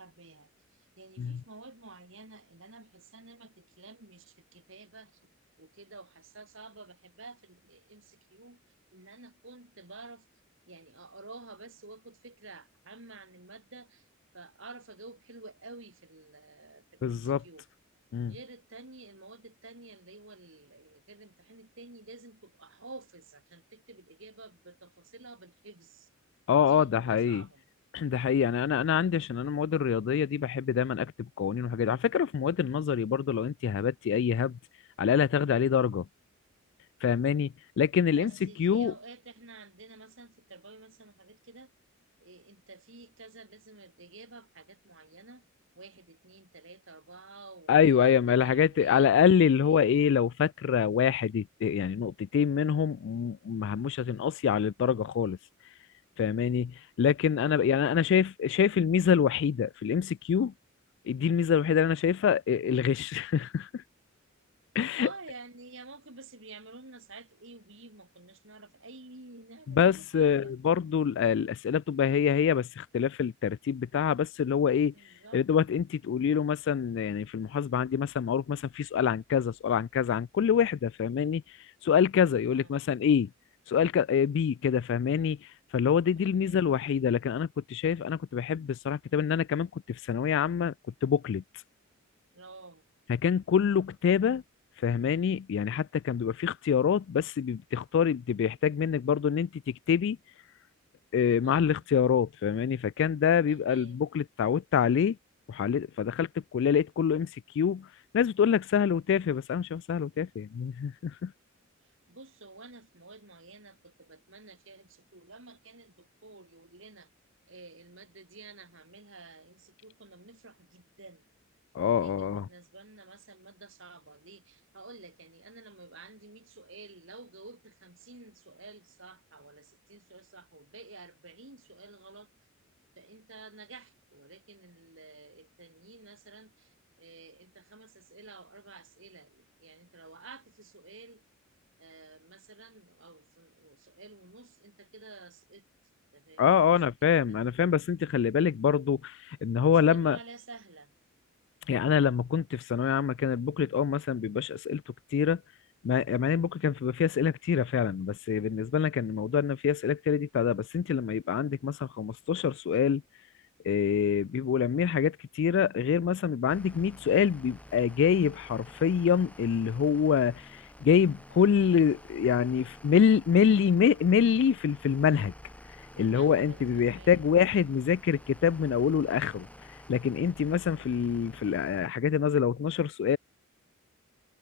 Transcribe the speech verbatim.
حرفيًا، يعني في إمم. في مواد معيّنة اللي أنا باحسّها إنها ما تتلمّش في الكتابة وكده وحاسّاها صعبة، باحبها في الMCQ إن أنا كنت باعرف يعني أقراها بس وآخُد فكرة عامة عن المادة، فأعرف أجاوب حلو أوي في ال في الMCQ. بالضبط. إمم. غير التانية المواد التانية اللي هو ال غير الامتحان التاني لازم تبقى حافظ عشان تكتب الإجابة بتفاصيلها بالحفظ، ودي آه، آه، ده بتبقى حقيقي. صعبة. ده حقيقي، يعني أنا أنا عندي عشان أنا المواد الرياضية دي باحب دايمًا أكتب قوانين وحاجات، على فكرة في مواد النظري برضه لو أنتِ هبتِ أي هبد على الأقل هتاخدي عليه درجة، فاهماني؟ لكن بس في الMCQ أوقات إحنا عندنا مثلًا في التربوي مثلًا وحاجات كده، إيه انت في كذا لازم الإجابة بحاجات معينة، واحد اتنين تلاتة أربعة أيوه، أيوه، ما الحاجات على وكده. الأقل اللي هو إيه، لو فاكرة واحد ات يعني نقطتين منهم م ما مش هتنقصي على الدرجة خالص، فاهماني؟ لكن أنا ب يعني أنا شايف شايف الميزة الوحيدة في الMCQ، دي الميزة الوحيدة اللي أنا شايفها آآ الغش. اه يعني هي ممكن بس بيعملوا لنا ساعات A و B ما كناش نعرف أي نعمل أي بس حاجة. برضو ال- الأسئلة بتبقى هي هي بس اختلاف الترتيب بتاعها، بس اللي هو ايه، اللي بالظبط. دوت انت تقولي له مثلا، يعني في المحاسبة عندي مثلا معروف مثلا في سؤال عن كذا، سؤال عن كذا عن كل وحدة، فاهماني؟ سؤال كذا يقول لك مثلا ايه، سؤال ك... بي كده، فاهماني؟ فاللي هو دي دي الميزة الوحيدة. لكن انا كنت شايف، انا كنت بحب الصراحة الكتاب، ان انا كمان كنت في ثانوية عامة كنت بوكلت، اه فكان كله كتابة، فاهماني؟ يعني حتى كان بيبقى فيه اختيارات بس بتختاري، بيحتاج منك برضو ان انت تكتبي آه، مع الاختيارات، فاهماني؟ فكان ده بيبقى فاهمين. البوكلت اتعودت عليه وحليت، فدخلت الكليه لقيت كله ام سي كيو. ناس بتقول لك سهل وتافه، بس انا مش شايفه سهل وتافه يعني. بص هو انا في مواد معينه كنت بتمنى فيها ام سي كيو، لما كان الدكتور يقول لنا آه، الماده دي انا هعملها ام سي كيو كنا بنفرح جدا. اه، ودي كانت اه، بالنسبه لنا مثلا ماده صعبه ليه. هقول لك يعني انا لما يبقى عندي مية سؤال لو جاوبت خمسين سؤال صح ولا ستين سؤال صح والباقي أربعين سؤال غلط فانت نجحت. ولكن ال- التانيين مثلا آه، انت خمس اسئله او اربع اسئله، يعني انت لو وقعت في سؤال آه، مثلا او في سؤال ونص انت كده سقطت. انت اه، فاهمني اه، انا فعشان فاهم كده انا فاهم بس انت خلي بالك برضو ان هو مش هنقول لما، عليها سهله. يعني انا لما كنت في ثانويه عامه كان البوكلت اه مثلا بيبقاش اسئلته كتيره، مع مع ان البوكلت كان بيبقى فيه اسئله كتيره فعلا، بس بالنسبه لنا كان الموضوع ان فيه اسئله كتيره دي بتاع ده. بس انت لما يبقى عندك مثلا خمستاشر سؤال آه، بيبقوا لامين حاجات كتيرة، غير مثلا بيبقى عندك مية سؤال بيبقى جايب حرفيا اللي هو جايب كل، يعني في مل ملي م- ملي في في المنهج، اللي هو المنهج انت صحيح. بيحتاج واحد مذاكر الكتاب من اوله لاخره. لكن انت مثلا في ال... في الحاجات النازله لو اتناشر سؤال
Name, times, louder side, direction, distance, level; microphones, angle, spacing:
voice 1, 0.0-5.2 5.6-8.6 8.9-10.3 10.7-14.1 14.3-17.6 18.2-26.1 26.7-27.6 38.1-41.7 42.2-45.4 45.7-49.2 49.6-49.9 57.4-57.8 64.9-70.5 74.9-75.5 82.5-82.7 86.2-86.7 92.3-92.8 101.4-101.9 103.4-104.0 111.8-117.1 117.5-121.2 121.8-132.3 133.0-141.2 141.8-145.6 146.1-146.7 147.1-147.4 149.7-150.9 176.0-177.2, right 3 dB, 65° right, 6.7 m, -50 dB
voice 2, 17.0-17.4 18.1-18.3 26.5-27.4 27.9-34.6 35.0-36.1 37.0-38.3 38.6-38.9 47.7-55.4 56.2-60.5 61.1-63.8 64.8-65.1 69.7-74.9 75.3-81.4 81.8-83.3 83.7-90.7 91.0-91.4 93.1-94.4 94.8-100.2 101.1-105.2 105.5-107.9 108.1-111.3 121.7-122.5 146.4-150.2 151.7-154.8 155.1-155.4 155.8-163.0 163.6-175.3 176.0-179.5 179.9-183.2, left 7 dB, 60° left, 0.3 m, -26 dB
sound 1, 166.5-181.8, equal, 5° left, 7.3 m, -51 dB
head